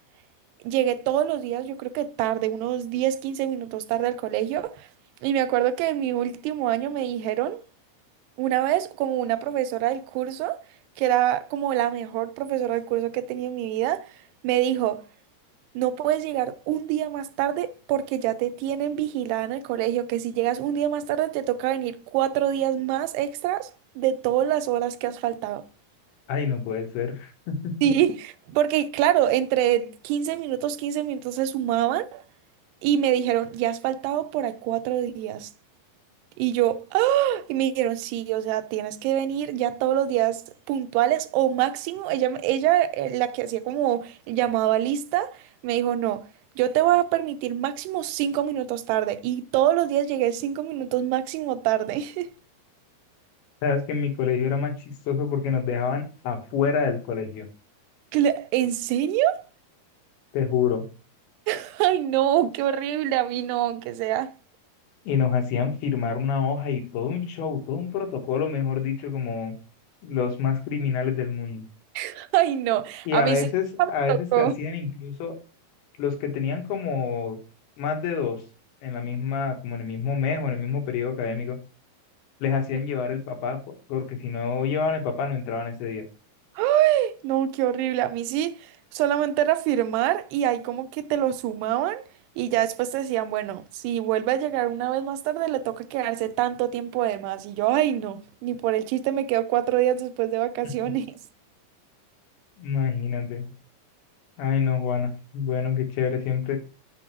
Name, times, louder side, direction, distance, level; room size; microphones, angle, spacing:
voice 1, 0.6-4.9 5.2-7.6 8.4-10.6 11.0-14.1 14.4-15.0 15.8-23.7 24.0-25.6 27.8-32.2 32.8-35.5 36.4-40.4 40.7-45.4 45.6-46.2 46.6-52.3 58.1-59.4 61.5-64.3 72.0-73.4 73.8-74.5 86.6-92.0 92.4-101.1, right 12 dB, 85° right, 2.7 m, -25 dB
voice 2, 26.3-27.7 53.6-57.5 60.3-60.8 65.1-69.5 70.0-71.6 73.1-75.4 76.0-77.4 77.8-78.4 78.8-81.6 82.4-86.0 100.8-101.0 102.6-103.5 104.4-106.6, left 6 dB, 75° left, 3.4 m, -27 dB
7.8 x 3.8 x 6.0 m
omnidirectional pair, 4.7 m